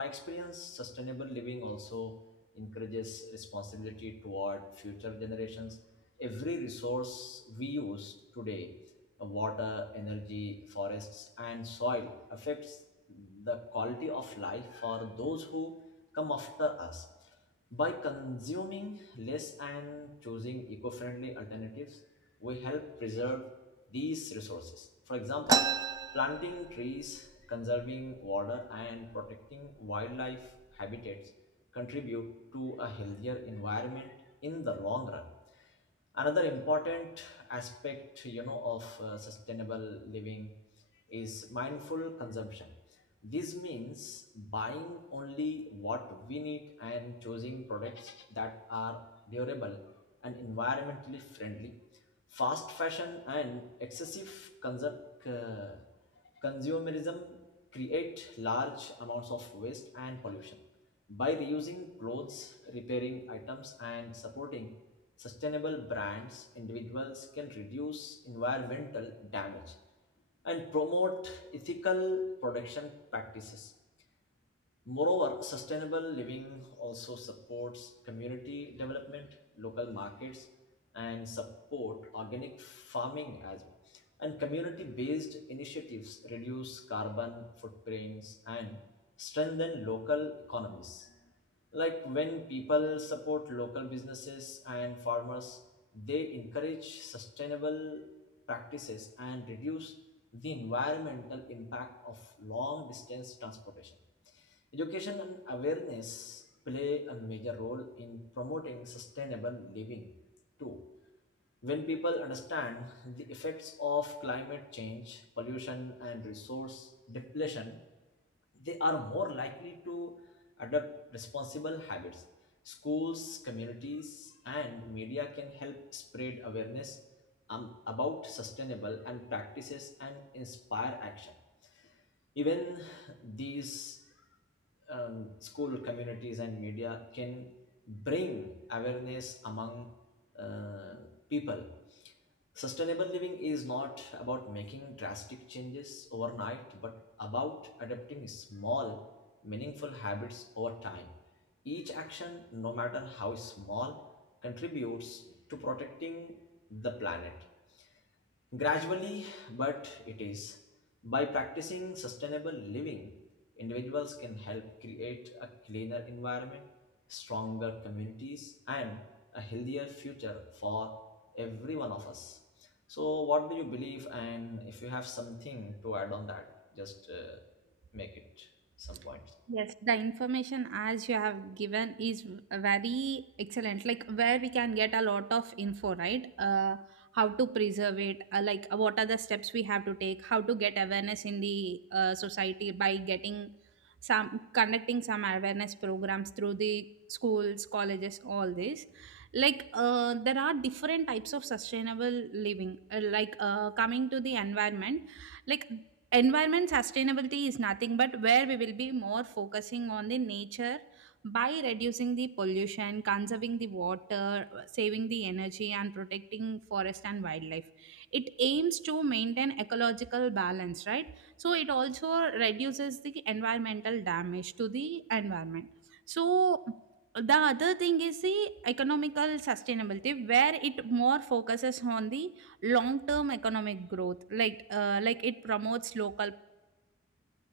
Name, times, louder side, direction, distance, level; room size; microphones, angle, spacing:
voice 1, 0.0-2.2 2.5-5.8 6.2-8.7 9.2-12.8 13.1-15.8 16.1-17.1 17.7-22.0 22.4-23.4 23.9-25.6 26.1-31.2 31.7-34.1 34.4-35.3 36.1-40.5 41.1-42.7 43.2-49.0 49.3-49.8 50.2-51.7 52.3-55.8 56.4-57.4 57.7-60.6 61.1-64.7 65.2-69.8 70.4-73.7 74.9-79.3 79.6-80.5 80.9-83.6 84.2-88.8 89.2-91.1 91.7-95.6 95.9-98.0 98.5-99.9 100.3-103.9 104.7-110.1 110.6-110.8 111.6-117.8 118.5-120.1 120.6-122.2 122.6-127.0 127.5-131.3 132.4-134.0 134.9-137.5 137.9-139.9 140.3-141.7 142.5-149.0 149.4-151.1 151.6-154.0 154.4-155.2 155.5-156.4 156.7-157.3 158.5-160.6 161.0-163.1 163.6-166.6 167.1-169.0 169.3-170.9 171.3-172.4 172.9-176.5 176.7-177.4 177.9-178.5 178.8-179.2, left 2 dB, 85° left, 1.4 m, -37 dB
sound 1, 25.5-27.1 27.4-27.5 27.8-28.4 29.0-29.1 29.9-30.0 30.5-31.0, right 5 dB, 20° right, 0.5 m, -31 dB
voice 2, 179.5-186.8 187.1-193.5 194.0-205.8 206.1-210.8 211.2-221.1 221.4-225.7 226.1-226.7 227.1-236.4, right 6 dB, 90° right, 0.5 m, -31 dB
15.5 x 8.4 x 8.7 m
head